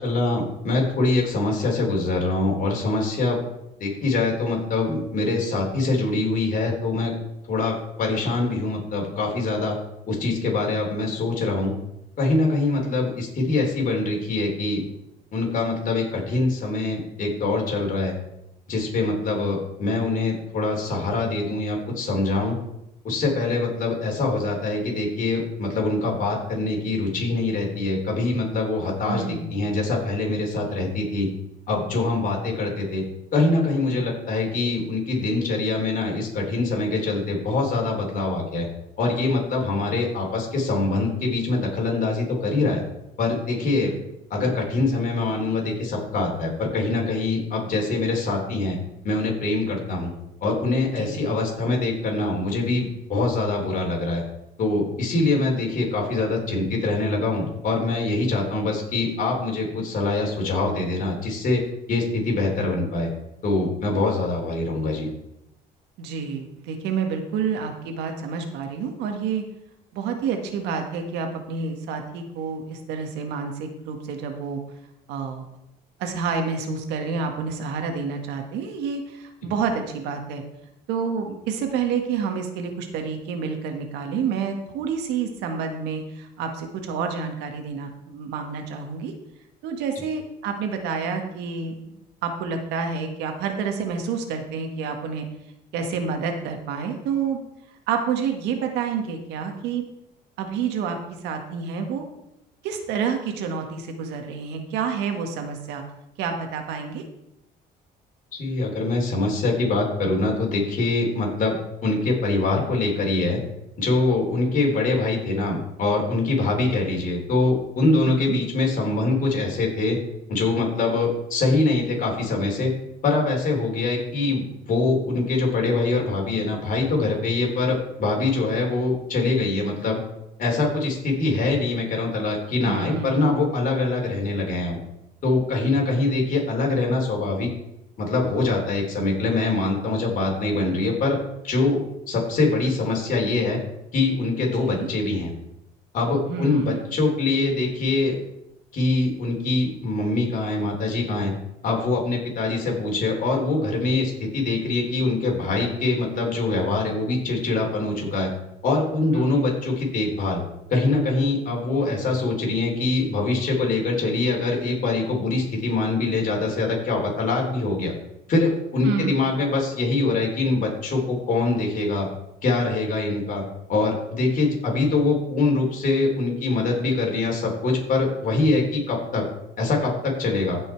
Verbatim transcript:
अला मैं थोड़ी एक समस्या से गुज़र रहा हूँ और समस्या देखी जाए तो मतलब मेरे साथी से जुड़ी हुई है, तो मैं थोड़ा परेशान भी हूँ मतलब काफ़ी ज़्यादा उस चीज़ के बारे अब मैं सोच रहा हूँ। कहीं न कहीं मतलब स्थिति ऐसी बन रखी है कि उनका मतलब एक कठिन समय एक दौर चल रहा है, जिस पे मतलब मैं उन्हें थोड़ा सहारा दे दूँ या कुछ समझाऊँ, उससे पहले मतलब ऐसा हो जाता है कि देखिए मतलब उनका बात करने की रुचि नहीं रहती है। कभी मतलब वो हताश हुँ, दिखती हैं, जैसा पहले मेरे साथ रहती थी। अब जो हम बातें करते थे, कहीं न कहीं मुझे लगता है कि उनकी दिनचर्या में ना इस कठिन समय के चलते बहुत ज़्यादा बदलाव आ गया है। और ये मतलब हमारे आपस के संबंध के बीच में दखल-अंदाज़ी तो कर ही रहा है। पर देखिए, अगर कठिन समय मैं मानूँगा देखिए सबका आता है, पर कहीं न कहीं अब जैसे मेरे साथी हैं, मैं उन्हें प्रेम करता हूँ और उन्हें ऐसी अवस्था में देख कर ना मुझे भी बहुत ज़्यादा बुरा लग रहा है। तो इसीलिए मैं देखिए काफ़ी ज़्यादा चिंतित रहने लगा हूँ और मैं यही चाहता हूँ बस कि आप मुझे कुछ सलाह या सुझाव दे देना, जिससे ये स्थिति बेहतर बन पाए। तो मैं बहुत ज़्यादा आभारी रहूँगा। जी। जी। देखिए, मैं बिल्कुल आपकी बात समझ पा रही हूँ और ये बहुत ही अच्छी बात है कि आप अपनी साथी को इस तरह से मानसिक रूप से जब वो अ, असहाय महसूस कर रही हैं, आप उन्हें सहारा देना चाहते हैं, ये बहुत अच्छी बात है। तो इससे पहले कि हम इसके लिए कुछ तरीके मिलकर निकालें, मैं थोड़ी-सी इस संबंध में आपसे कुछ और जानकारी देना माँगना चाहूँगी। तो जी। जैसे आपने बताया कि आपको लगता है कि आप हर तरह से महसूस करते हैं कि आप उन्हें कैसे मदद कर पाएँ। तो आप मुझे ये बताएँगे क्या कि अभी जो आपकी साथी हैं, वो किस तरह की चुनौती से गुज़र रही हैं? क्या है वो समस्या? क्या आप बता पाएँगे? जी, अगर मैं समस्या की बात करूँ ना तो देखिए मतलब उनके परिवार को लेकर ही है। जो उनके बड़े भाई थे ना और उनकी भाभी कह लीजिए, तो उन दोनों के बीच में संबंध कुछ ऐसे थे जो मतलब सही नहीं थे काफ़ी समय से। पर अब ऐसे हो गया है कि वो उनके जो बड़े भाई और भाभी है ना, भाई तो घर पे ही है पर भाभी जो है वो चली गई है। मतलब ऐसा कुछ स्थिति है नहीं, मैं कह रहा हूँ तलाक की ना आए, पर ना वो अलग-अलग रहने लगे हैं। तो कहीं न कहीं देखिए अलग रहना स्वाभाविक मतलब हो जाता है एक समय के लिए, मैं मानता हूँ जब बात नहीं बन रही है। पर जो सबसे बड़ी समस्या ये है कि उनके दो जी। बच्चे भी हैं। अब उन हुँ, बच्चों के लिए देखिए कि उनकी मम्मी कहाँ है, माताजी कहाँ हैं? अब वो अपने पिताजी से पूछे और वो घर में ये स्थिति देख रही है कि उनके भाई के मतलब जो व्यवहार है वो भी चिड़चिड़ापन हो चुका है और उन हुँ, दोनों बच्चों की देखभाल कहीं न कहीं अब वो ऐसा सोच रही हैं कि भविष्य को लेकर चलिए अगर एक बारी को बुरी स्थिति मान भी ले, ज़्यादा से ज़्यादा क्या होगा, तलाक भी हो गया। फिर उनके हुँ, दिमाग में बस यही हो रहा है कि इन बच्चों को कौन देखेगा? क्या रहेगा इनका? और देखिए अभी तो वो पूर्ण रूप से उनकी मदद भी कर रही हैं सब कुछ, पर वही है कि कब तक? ऐसा कब तक चलेगा?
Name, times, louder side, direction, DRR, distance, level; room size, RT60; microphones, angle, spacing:
voice 1, 0.0-3.4 3.8-7.1 7.5-9.8 10.1-11.7 12.2-14.8 15.3-18.1 18.7-22.6 23.0-31.3 31.7-33.0 33.3-38.7 39.0-42.8 43.2-43.9 44.3-48.8 49.0-50.1 50.4-54.2 54.6-61.6 61.9-63.1 63.4-65.1 108.3-111.6 111.8-113.4 113.8-120.0 120.3-122.7 123.0-130.0 130.4-134.8 135.2-137.5 138.0-141.2 141.4-141.8 142.1-143.6 143.9-145.3 145.9-148.1 148.7-151.3 151.6-158.3 158.6-160.4 160.7-167.9 168.3-172.1 172.4-173.4 173.7-179.2 179.6-180.6, left 3 dB, 55° left, -1 dB, 4.0 m, -24 dB
voice 2, 29.1-29.7 51.0-51.3 66.0-69.4 69.9-74.6 75.1-75.5 76.0-80.4 80.9-89.1 89.6-95.2 95.7-97.4 97.9-99.8 100.4-101.0 101.2-102.0 102.6-105.8 106.2-107.0 118.1-118.4 132.7-133.5 144.6-144.9 146.3-146.9 159.1-159.6 168.8-169.2, right 6 dB, 90° right, 4 dB, 1.7 m, -29 dB
15.5 x 5.6 x 4.6 m, 0.84 s
cardioid pair, 110°, 17 cm